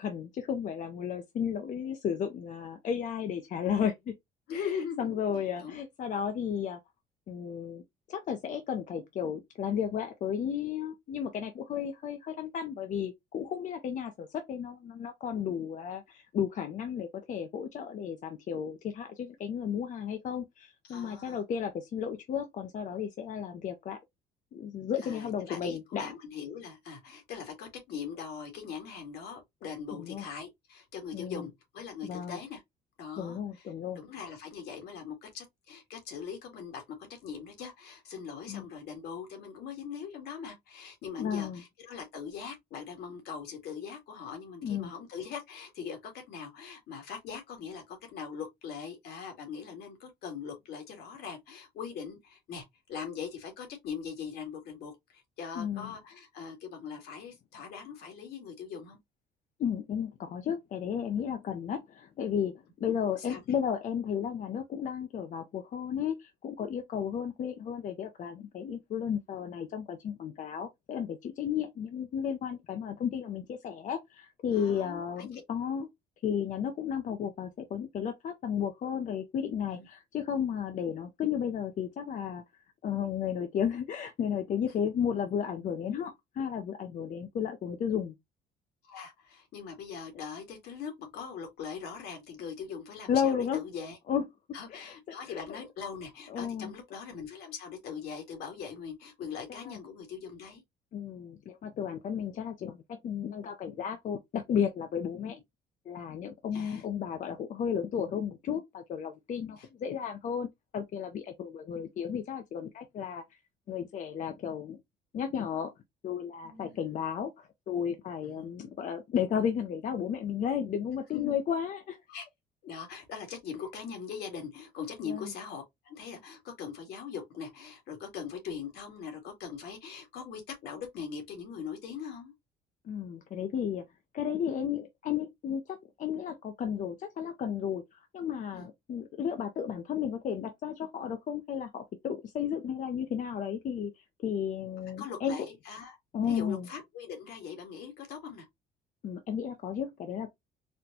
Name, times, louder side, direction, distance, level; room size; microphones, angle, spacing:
voice 1, 0.0-4.1 4.5-6.8 7.3-7.8 8.1-24.0 24.5-26.1 30.0-30.3 31.1-31.5 32.0-32.4 33.2-34.0 38.5-38.7 41.2-41.6 44.6-44.9 55.5-55.9 59.6-75.9 76.2-82.4 82.8-88.1 93.1-93.6 94.1-94.2 94.7-95.4 96.3-96.7 99.5-99.8 100.9-105.4 105.9-113.2 113.7-114.8 115.1-115.7 116.0-122.0 125.1-125.3 132.8-133.8 134.1-145.3 146.1-146.7 149.0-150.3, left 8 dB, 50° left, 0.6 m, -33 dB
voice 2, 4.5-5.8 20.8-21.4 25.0-32.6 33.0-33.7 33.9-59.0 63.2-63.4 74.5-75.3 79.7-79.9 88.8-94.0 94.5-100.6 106.5-106.8 109.6-109.7 116.4-117.0 118.2-118.5 121.1-121.3 122.1-122.3 122.6-132.3 138.5-138.7 145.0-146.0 146.3-148.5, left 7 dB, 70° left, 1.6 m, -41 dB
4.2 x 2.1 x 2.7 m
cardioid pair, 110°, 17 cm